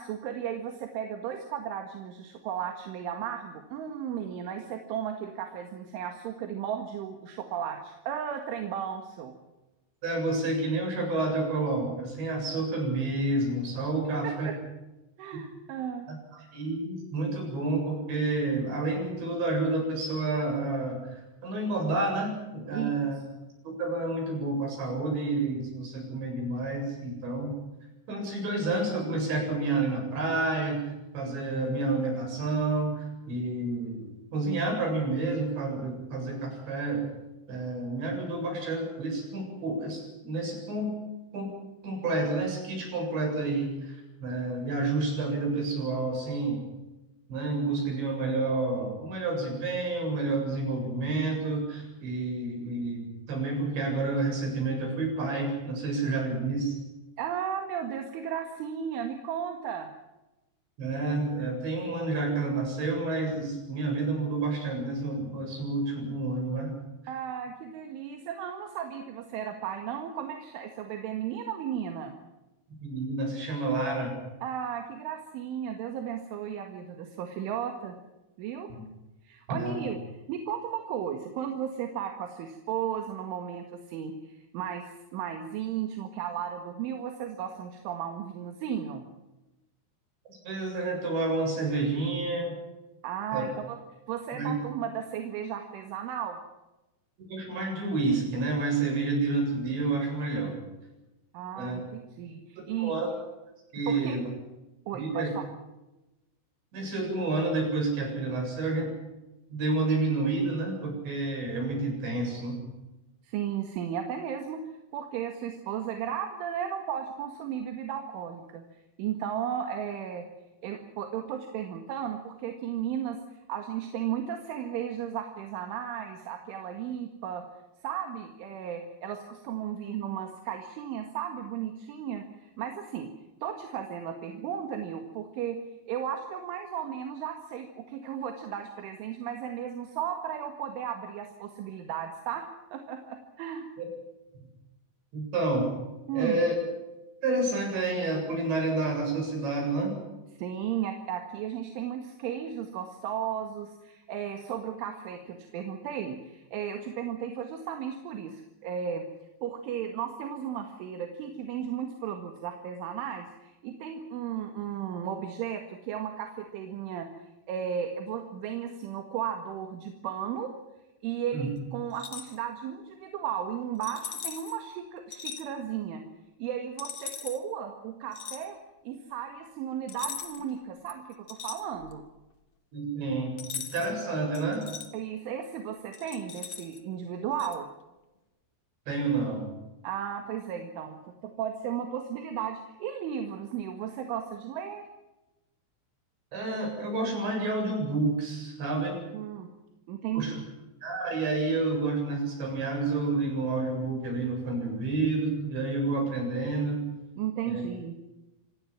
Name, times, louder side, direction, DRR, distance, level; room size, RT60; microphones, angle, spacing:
voice 1, 0.0-9.3 14.4-14.5 15.2-16.1 16.4-16.5 22.7-22.9 57.2-59.9 67.1-72.1 74.4-77.9 78.4-78.7 79.2-80.0 80.3-89.1 93.0-93.8 94.1-96.4 101.3-103.0 103.9-104.2 104.9-105.4 113.2-114.6 114.9-118.6 119.0-120.3 120.6-127.4 127.8-133.1 133.4-135.6 135.9-143.7 146.1-146.4 150.4-159.0 159.4-167.1 167.5-170.5 171.0-176.0 176.4-178.6 178.9-182.0 184.9-187.7 189.8-191.0 191.2-194.9 199.1-199.5 199.9-200.5 207.2-207.9, right 9 dB, 85° right, 5 dB, 4.3 m, -35 dB
voice 2, 10.0-14.5 16.1-16.2 16.5-23.2 23.6-27.5 28.1-37.0 37.5-41.0 41.3-41.5 41.8-46.6 47.3-56.8 60.8-66.7 72.8-74.2 78.7-78.8 79.5-79.9 90.3-92.5 93.3-93.5 94.3-94.5 97.2-100.6 101.6-101.8 102.8-103.1 103.7-104.2 104.9-105.3 106.7-108.9 109.5-112.6 143.8-143.9 145.1-145.7 146.1-146.5 147.2-150.0 171.3-171.5 182.7-184.7 188.9-189.5 196.3-199.0 200.1-200.3 200.8-206.8 207.5-207.6, right 3 dB, 65° right, 2 dB, 10.0 m, -29 dB
sound 1, 171.9-172.4 173.8-174.6 175.1-175.4 176.8-177.4 178.1-178.5 179.9-180.5 180.9-182.1 183.4-183.9 184.3-184.9 185.9-186.8 187.4-187.6, left 7 dB, 55° left, 1.7 m, -39 dB
26.0 x 18.5 x 7.4 m, 1.0 s
omnidirectional pair, 5.4 m